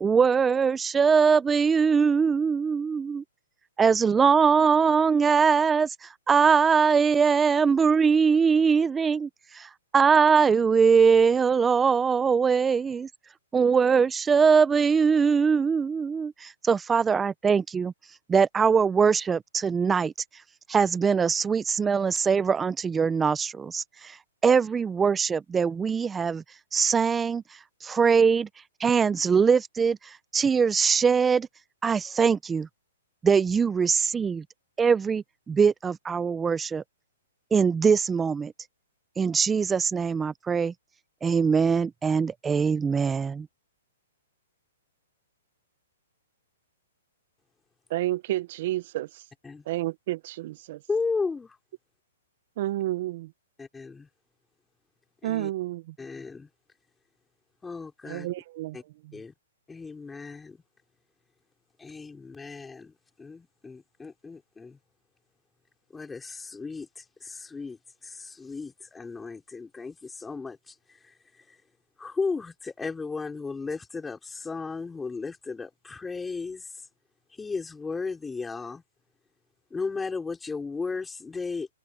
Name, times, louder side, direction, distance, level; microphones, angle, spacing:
voice 1, 0.0-3.2 3.8-5.9 6.3-9.3 9.5-13.1 13.5-17.9 18.3-20.1 20.7-23.8 24.4-26.4 26.7-27.4 27.8-28.5 28.8-30.0 30.3-31.5 31.8-32.7 33.2-34.4 34.8-36.8 37.5-38.5 39.2-40.7 41.2-43.5, right 6 dB, 10° right, 0.7 m, -22 dB
voice 2, 47.9-49.2 49.7-50.8 52.6-53.3 55.2-55.9 58.1-58.8 59.0-59.2, right 15 dB, 50° right, 0.9 m, -30 dB
voice 3, 50.9-51.6 53.6-54.1 55.2-55.5 56.0-56.5 57.6-58.3 58.7-58.8 59.1-59.3 59.7-60.6 61.8-62.9 63.2-64.8 65.9-70.7 71.0-71.1 72.0-76.7 77.4-78.8 79.7-81.7, left 4 dB, 10° left, 5.6 m, -35 dB
hypercardioid pair, 140°, 0 cm